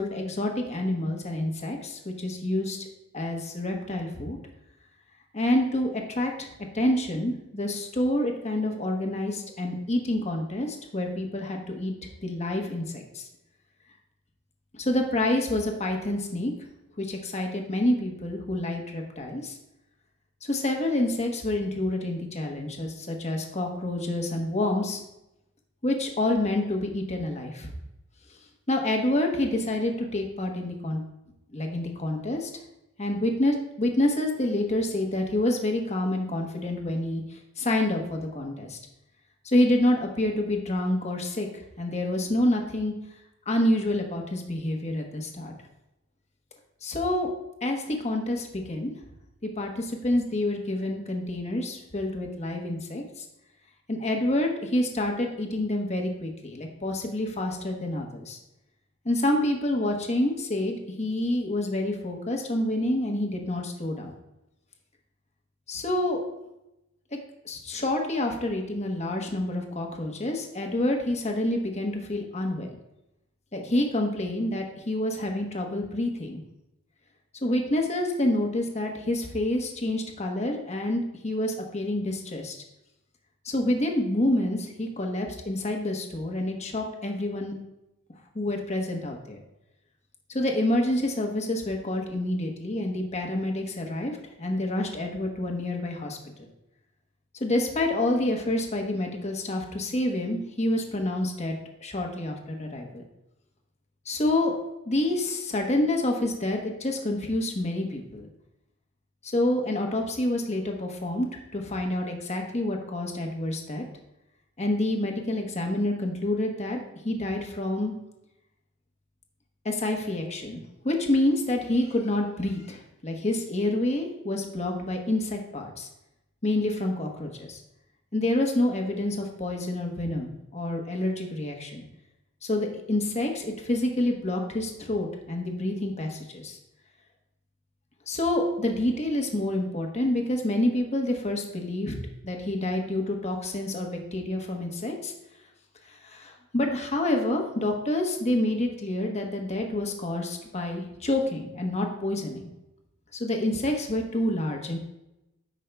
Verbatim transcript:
exotic animals and insects, which is used as reptile food. And to attract attention, the store, it kind of organized an eating contest where people had to eat the live insects. So the prize was a python snake, which excited many people who liked reptiles. So several insects were included in the challenge, such as cockroaches and worms, which all meant to be eaten alive. Now Edward, he decided to take part in the con- like in the contest, and witness witnesses they later say that he was very calm and confident when he signed up for the contest. So he did not appear to be drunk or sick, and there was no nothing unusual about his behavior at the start. So as the contest began, the participants they were given containers filled with live insects, and Edward he started eating them very quickly, like possibly faster than others. And some people watching said he was very focused on winning and he did not slow down. So, like shortly after eating a large number of cockroaches, Edward he suddenly began to feel unwell. Like he complained that he was having trouble breathing. So witnesses they noticed that his face changed color and he was appearing distressed. So within moments he collapsed inside the store, and it shocked everyone who were present out there. So the emergency services were called immediately, and the paramedics arrived and they rushed Edward to a nearby hospital. So despite all the efforts by the medical staff to save him, he was pronounced dead shortly after arrival. So the suddenness of his death, it just confused many people. So an autopsy was later performed to find out exactly what caused Edward's death, and the medical examiner concluded that he died from asphyxiation, which means that he could not breathe, like his airway was blocked by insect parts, mainly from cockroaches, and there was no evidence of poison or venom or allergic reaction. So the insects, it physically blocked his throat and the breathing passages. So the detail is more important because many people they first believed that he died due to toxins or bacteria from insects. But however, doctors they made it clear that the death was caused by choking and not poisoning. So the insects were too large and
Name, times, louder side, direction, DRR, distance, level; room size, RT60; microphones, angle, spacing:
voice 1, 0.0-2.9 3.1-4.4 5.3-6.5 6.7-11.9 12.2-13.2 14.7-16.5 17.0-19.6 20.4-25.0 25.8-27.7 28.7-31.0 31.5-32.5 33.0-38.8 39.4-41.5 41.8-42.9 43.5-45.5 46.8-47.3 47.6-48.9 49.6-53.2 53.9-58.4 59.0-64.1 65.7-66.2 67.4-72.8 73.5-76.4 77.4-82.6 83.4-87.5 88.3-89.4 90.3-96.5 97.4-103.0 104.1-104.6 104.9-108.3 109.2-111.3 111.5-113.9 114.6-117.9 119.6-120.6 120.8-125.9 126.4-127.6 128.1-131.8 132.4-136.6 138.1-141.9 142.2-145.1 145.9-152.5 153.2-154.8, left 1 dB, 30° left, 2 dB, 1.1 m, -28 dB
14.0 x 5.4 x 2.3 m, 0.91 s
head